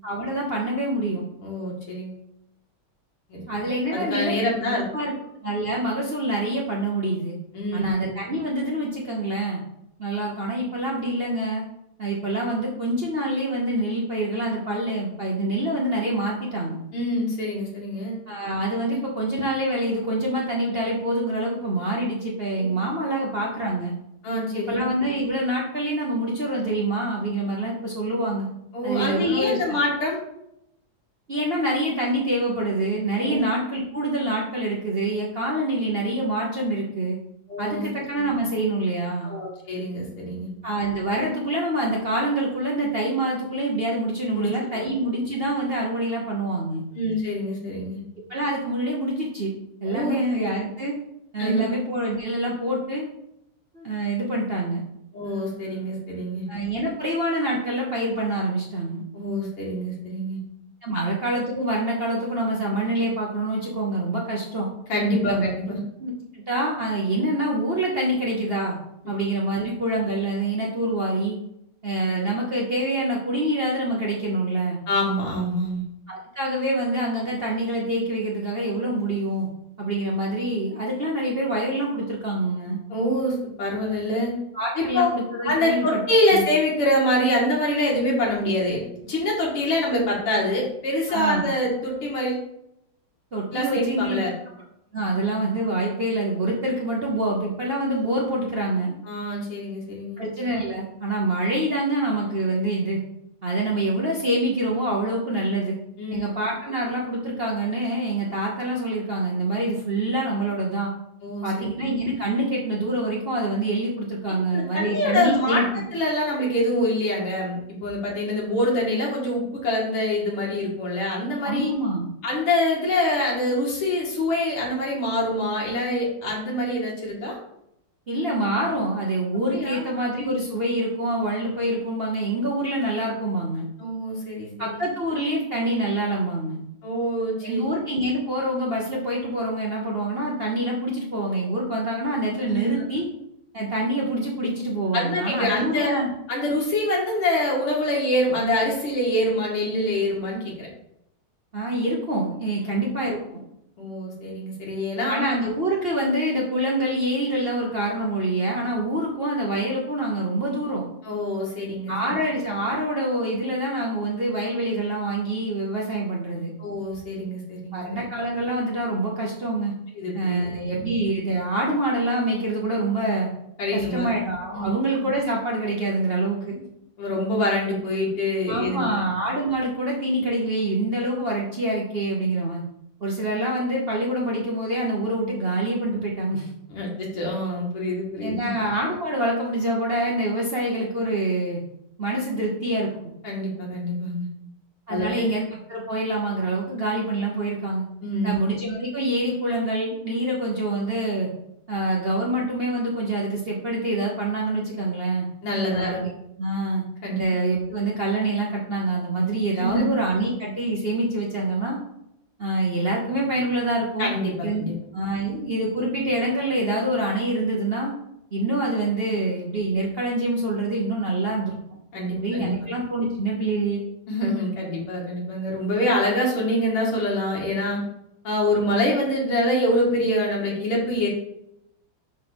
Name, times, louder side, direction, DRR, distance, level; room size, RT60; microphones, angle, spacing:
voice 1, 0.0-1.2 3.5-4.4 4.9-5.1 5.4-7.4 7.7-9.6 10.0-11.6 12.0-16.8 18.3-23.9 24.5-28.5 28.8-29.6 31.3-37.2 37.6-39.3 40.6-46.8 48.3-49.5 49.8-51.0 51.3-53.1 53.7-54.8 56.5-59.0 60.8-64.7 65.2-65.5 66.0-68.8 69.1-71.4 71.8-74.8 76.1-79.5 79.8-82.8 84.5-86.0 86.3-86.4 91.1-91.4 93.3-94.2 94.9-98.9 100.2-103.0 103.4-105.8 106.1-110.9 111.4-115.7 121.4-122.1 128.1-133.7 134.6-136.6 137.4-143.1 143.5-146.1 151.5-153.4 155.1-160.9 161.9-166.5 167.7-169.7 170.1-173.3 173.7-176.6 178.5-182.6 183.0-186.5 188.2-191.6 192.0-192.9 194.9-197.8 198.2-201.3 201.7-205.3 205.7-206.1 206.4-206.8 207.1-211.8 212.4-214.1 214.4-214.7 214.9-217.9 218.3-221.6 222.2-223.8, right 1 dB, 40° right, -3 dB, 0.9 m, -26 dB
voice 2, 1.4-2.2 3.3-3.4 3.9-4.9 7.5-7.9 16.9-18.2 18.9-19.0 24.2-24.8 28.7-30.2 33.2-33.4 37.5-37.9 39.2-40.5 44.3-44.8 46.9-48.0 49.8-50.5 51.4-51.7 55.1-56.5 59.1-60.4 64.9-65.8 74.9-75.8 82.9-84.3 84.7-85.1 85.5-88.8 89.1-92.4 93.5-94.3 99.1-100.2 106.0-106.1 111.2-111.7 114.5-115.6 115.9-121.7 122.2-127.4 129.5-129.9 133.8-134.8 136.8-137.7 142.5-142.8 144.9-145.9 146.3-150.7 152.6-152.7 153.8-155.3 161.0-162.0 166.6-167.8 170.0-170.5 170.8-170.9 173.6-174.1 174.5-174.7 177.0-178.9 186.7-188.5 193.2-194.3 194.9-195.3 198.0-198.3 205.4-206.0 207.0-207.2 209.5-209.9 214.0-214.8 221.9-222.5 224.1-227.8 228.2-231.1, left 1 dB, 80° left, -2 dB, 2.9 m, -25 dB
6.2 x 3.7 x 6.1 m, 0.79 s
omnidirectional pair, 2.4 m